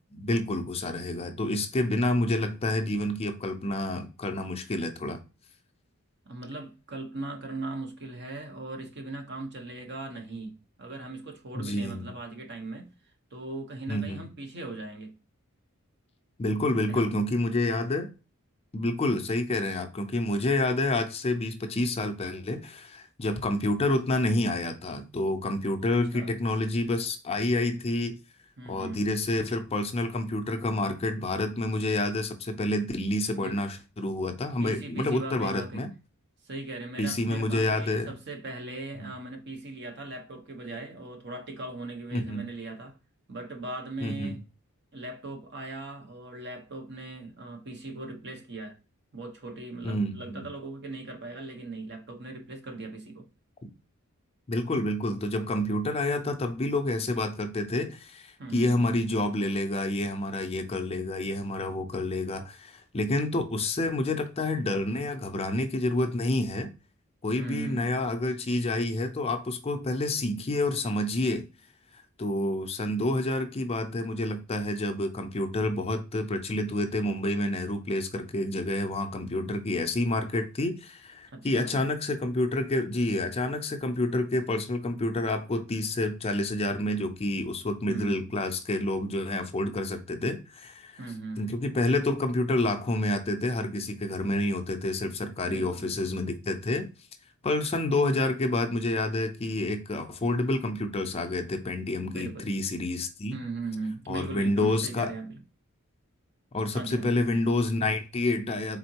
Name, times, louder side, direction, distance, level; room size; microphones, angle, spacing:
voice 1, 0.1-5.2 11.5-12.1 13.9-14.3 16.4-18.1 18.7-28.2 28.7-35.9 37.0-38.1 39.0-39.1 42.1-42.5 44.0-44.4 49.8-50.5 54.5-66.7 67.2-71.5 71.9-91.0 91.4-96.9 97.4-103.4 104.1-105.1 106.5-108.8, left 1 dB, 30° left, 0.5 m, -28 dB
voice 2, 6.3-12.9 13.3-15.2 16.9-17.1 19.2-19.3 25.9-26.3 28.6-29.1 33.3-33.6 34.6-35.9 36.4-42.9 43.3-44.4 44.9-48.8 49.1-53.3 58.4-58.8 67.4-68.0 81.3-81.7 87.9-88.3 91.0-91.6 95.4-96.1 102.1-102.7 103.3-105.4 106.7-107.2, right 2 dB, 50° right, 1.0 m, -39 dB
4.2 x 3.7 x 2.8 m
head